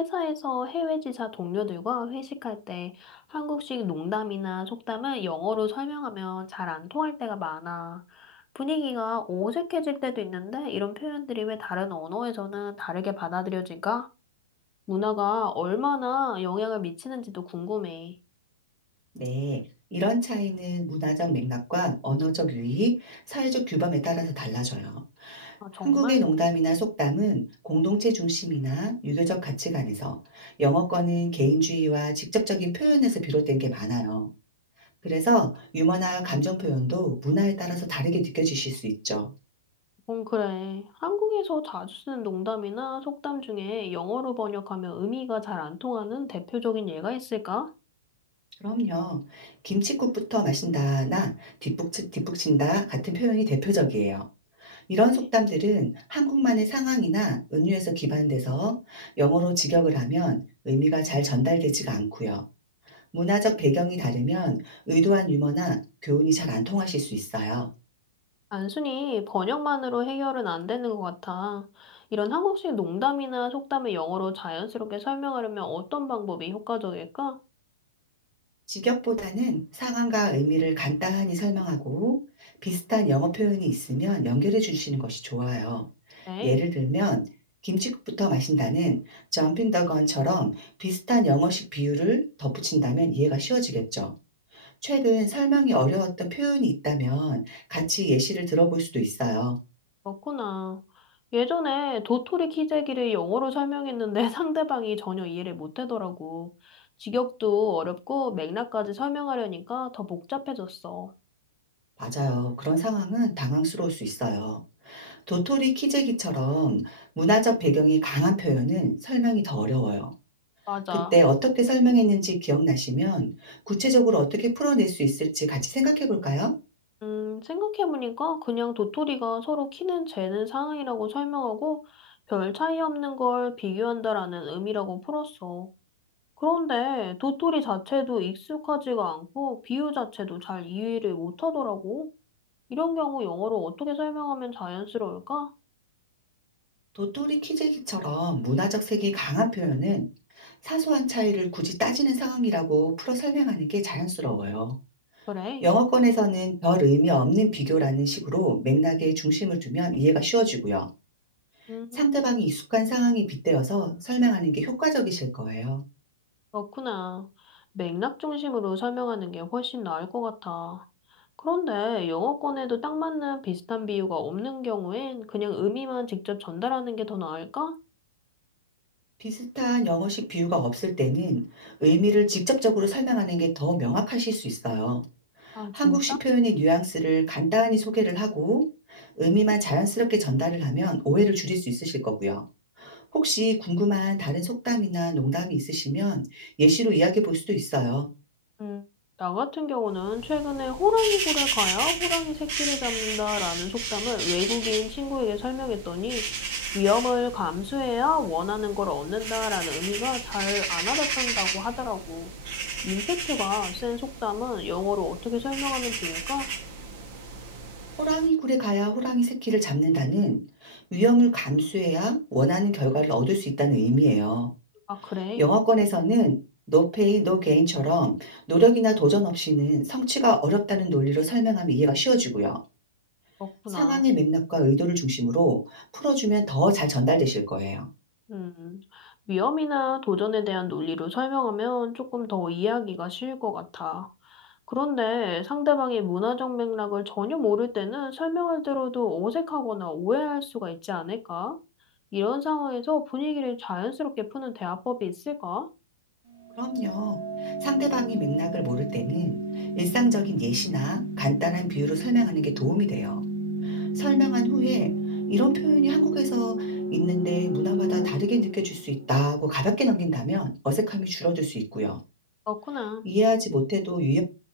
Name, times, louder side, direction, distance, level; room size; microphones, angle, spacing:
voice 1, 0.0-14.1 14.9-18.1 25.6-26.2 40.1-47.7 68.5-77.4 86.3-86.6 100.1-100.8 101.3-111.1 120.7-121.1 127.0-135.7 136.4-142.1 142.7-145.5 155.3-155.6 161.7-162.1 166.5-170.8 171.4-177.7 185.5-186.2 198.6-198.8 199.2-212.3 212.8-216.5 224.9-225.4 233.4-234.0 238.3-251.6 252.1-255.7 272.5-273.1, left 6 dB, 15° left, 0.5 m, -29 dB
voice 2, 19.1-19.6 19.9-25.6 25.8-34.3 35.0-39.3 48.6-54.2 54.6-60.4 60.6-62.4 62.9-67.7 78.7-85.8 86.1-87.2 87.6-87.9 88.2-94.1 94.5-99.6 112.0-114.6 114.8-120.1 120.9-126.5 147.0-150.1 150.4-154.7 155.6-160.9 161.9-165.8 179.2-185.0 185.4-192.4 192.8-198.1 218.0-224.5 225.4-226.3 226.7-232.6 233.7-237.8 256.6-263.2 263.6-272.0 273.0-274.2, right 1 dB, 10° right, 1.5 m, -24 dB
sound 1, 200.0-218.3, right 5 dB, 30° right, 0.7 m, -33 dB
sound 2, 256.6-269.3, right 2 dB, 55° right, 1.9 m, -31 dB
6.9 x 2.4 x 2.8 m
hypercardioid pair, 175°, 0 cm